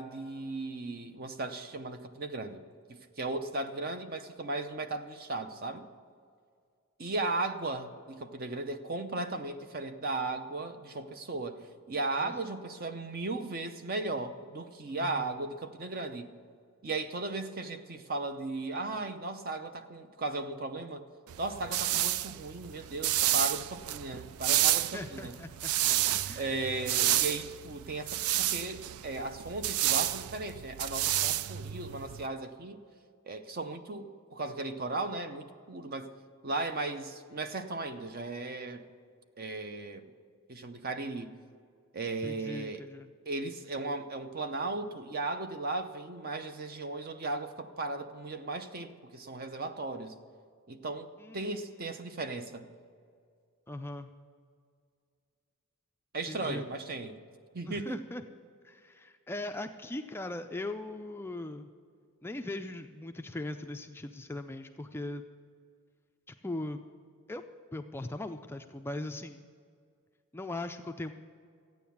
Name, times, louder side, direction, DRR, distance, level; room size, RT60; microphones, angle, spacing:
voice 1, 0.0-2.6 2.9-5.9 7.0-16.3 16.8-21.0 21.4-25.3 26.4-32.8 33.2-36.1 36.4-38.9 39.4-40.1 40.5-41.3 41.9-42.8 43.3-50.1 50.7-51.1 51.3-52.7 56.1-57.2 57.5-58.0, right 2 dB, 45° right, 8 dB, 0.8 m, -36 dB
voice 2, 15.0-15.3 24.9-25.7 26.3-26.5 42.2-43.1 51.2-51.9 53.7-54.1 56.3-56.6 57.7-58.2 58.6-61.7 62.2-65.2 66.3-66.8 67.3-67.4 67.7-69.5 70.3-71.1, left 2 dB, 10° left, 7 dB, 0.4 m, -39 dB
sound 1, 21.3-32.3, right 13 dB, 80° right, 0.4 m, -30 dB
14.0 x 9.3 x 7.1 m, 2.2 s
head